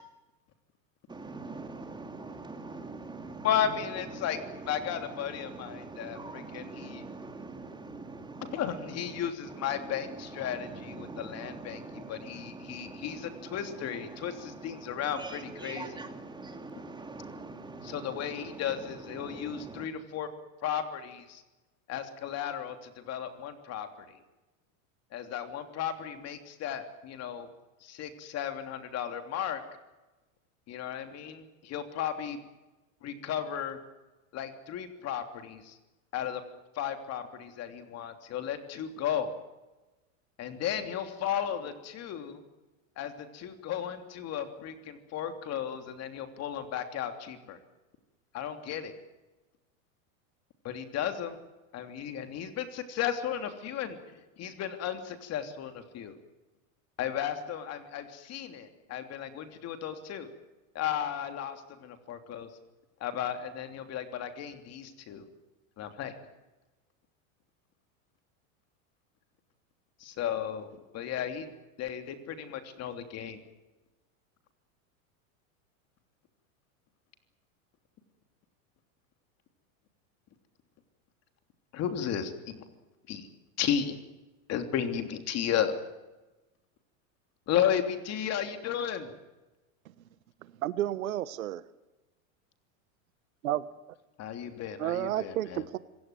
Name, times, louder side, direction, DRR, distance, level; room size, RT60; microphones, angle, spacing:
voice 1, 1.1-3.7 4.1-19.8, right 3 dB, 10° right, 5 dB, 3.2 m, -44 dB
voice 2, 3.4-4.4 4.7-7.0 8.4-15.9 17.8-20.3 20.6-21.4 21.9-24.2 25.1-27.5 27.8-29.6 30.7-32.4 33.0-33.8 34.3-35.8 36.1-36.4 36.7-39.3 40.4-42.4 43.0-47.6 48.3-48.9 50.6-51.4 51.7-54.0 54.4-56.1 57.0-60.3 60.7-62.5 63.0-65.2 65.8-66.1 70.0-71.5 71.8-73.4 81.7-82.6 83.1-83.3 83.6-83.9 84.5-85.7 87.5-89.1 94.2-95.7, left 9 dB, 40° left, 7 dB, 3.2 m, -34 dB
voice 3, 90.4-91.6 93.4-93.6 94.8-95.8, right 13 dB, 90° right, 16 dB, 1.3 m, -31 dB
26.0 x 17.5 x 9.3 m, 1.1 s
supercardioid pair, 125°, 40 cm